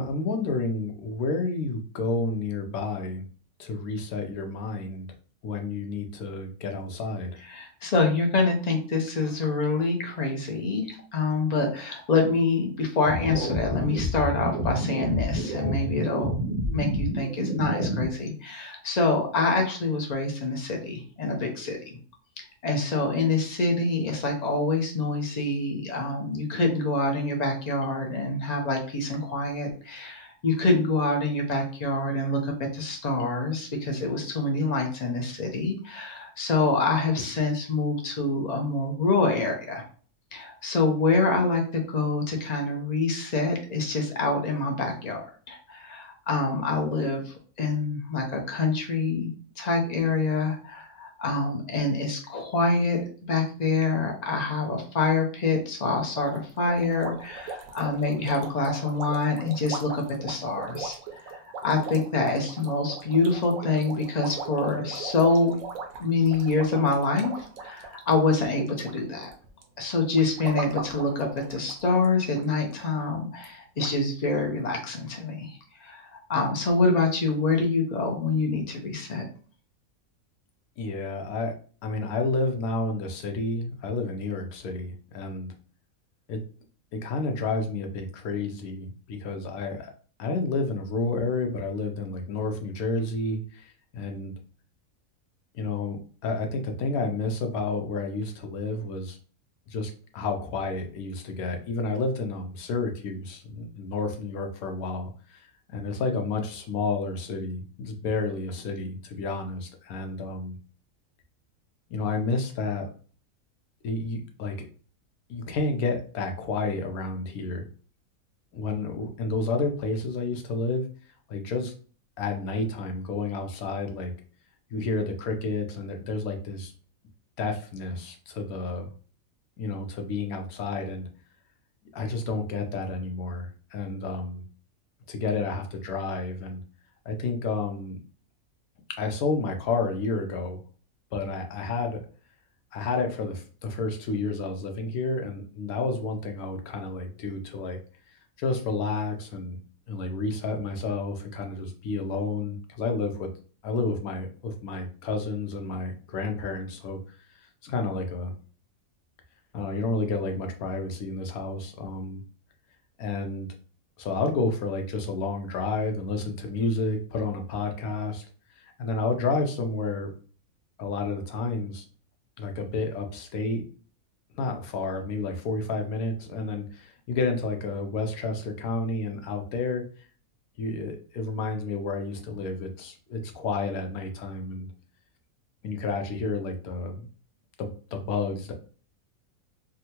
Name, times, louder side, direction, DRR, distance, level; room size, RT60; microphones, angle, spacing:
voice 1, 0.0-3.2 3.6-5.1 5.4-7.4 80.8-81.6 81.8-85.5 86.3-86.4 86.9-89.9 90.2-94.3 95.5-99.2 99.7-105.4 105.7-110.6 111.9-112.9 113.8-114.7 115.3-117.7 118.5-120.8 121.3-121.7 122.2-124.1 124.7-126.7 127.4-128.9 129.6-131.1 131.9-134.4 135.1-136.6 137.1-138.0 139.0-140.6 141.1-142.0 142.7-147.8 148.4-149.6 149.9-153.3 153.6-157.0 157.6-158.3 159.5-162.2 163.0-163.5 164.0-168.3 168.6-170.1 170.8-171.8 172.4-173.6 174.3-179.8 180.6-184.7 185.6-187.1 187.6-188.5, left 3 dB, 85° left, 4 dB, 1.1 m, -30 dB
voice 2, 7.5-16.3 16.7-22.0 22.6-39.8 40.3-45.2 45.5-61.0 61.2-65.6 66.0-67.3 67.6-69.3 69.8-79.2, left 3 dB, 45° left, 2 dB, 0.5 m, -26 dB
sound 1, 13.1-18.1, equal, 40° right, 0.7 m, -29 dB
sound 2, 56.2-68.9 69.2-69.6 70.1-72.1 72.3-72.4 72.8-72.9 73.4-73.5 73.8-74.0, right 4 dB, 75° right, 1.0 m, -39 dB
3.6 x 2.1 x 2.8 m, 0.41 s
omnidirectional pair, 1.5 m